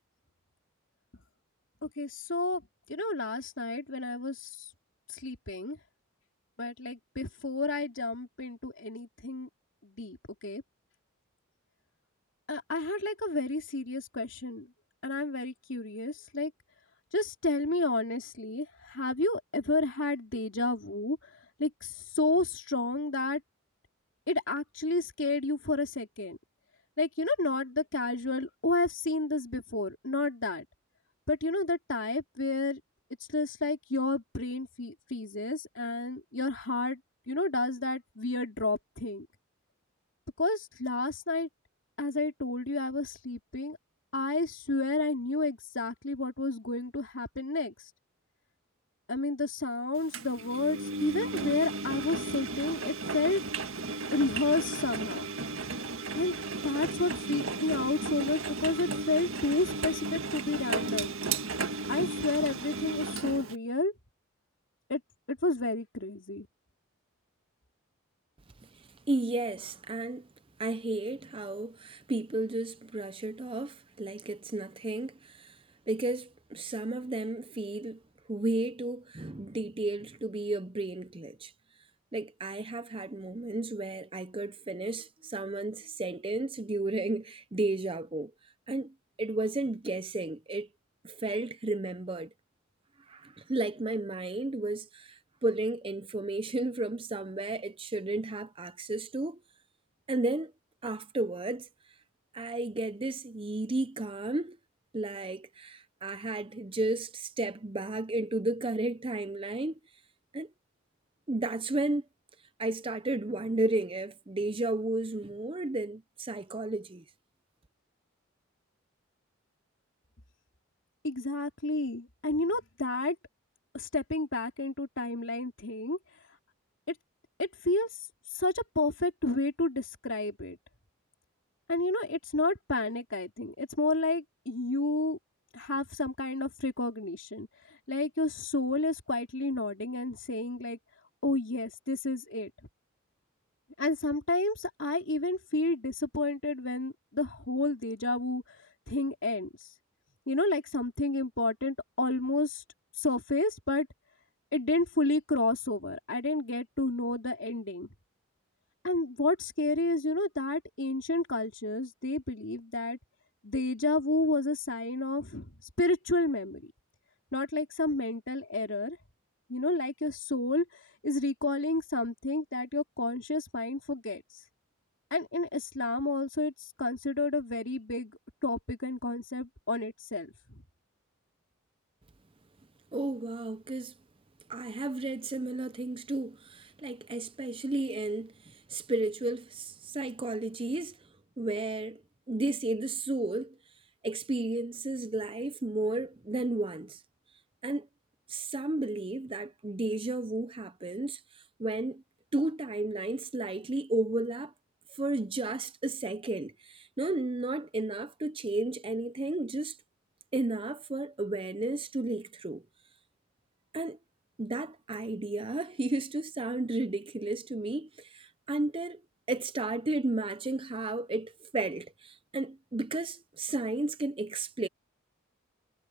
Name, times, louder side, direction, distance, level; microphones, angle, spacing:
voice 1, 1.8-2.6 2.9-4.5 5.1-5.8 6.6-9.5 9.8-10.2 10.4-10.6 12.5-14.7 15.0-16.5 17.1-21.2 21.6-23.4 24.3-26.4 27.0-30.6 31.3-32.8 33.3-37.0 37.3-39.3 40.4-41.5 42.0-43.8 44.1-47.7 49.1-53.4 54.1-55.2 56.1-56.3 56.6-61.1 61.9-63.9 64.9-65.0 65.3-66.5 121.0-123.1 123.7-126.0 126.9-127.0 127.4-127.9 128.3-130.6 131.7-135.2 135.5-137.5 137.9-140.8 141.2-142.5 143.8-148.4 148.9-149.5 150.3-152.6 153.0-153.9 154.5-157.9 158.8-163.0 163.4-165.5 165.8-166.6 167.3-169.0 169.5-170.6 171.0-174.2 175.1-176.5 176.8-180.6, left 2 dB, 65° left, 3.2 m, -30 dB
Engine, 50.1-63.6, right 3 dB, 75° right, 1.7 m, -34 dB
voice 2, 69.1-70.3 70.6-75.5 75.9-78.0 78.3-81.5 82.1-88.3 88.7-88.9 89.2-90.7 91.0-92.3 93.1-99.4 100.1-100.5 100.8-101.7 102.3-104.6 104.9-109.7 110.3-110.5 111.3-112.0 112.6-117.0 182.9-183.9 184.5-191.0 191.4-192.0 192.3-193.5 194.0-197.0 197.6-197.9 198.3-201.2 201.6-202.0 202.3-204.5 205.0-209.8 210.3-212.6 213.7-214.0 214.4-219.0 219.3-224.7, right 2 dB, 25° right, 0.6 m, -33 dB
head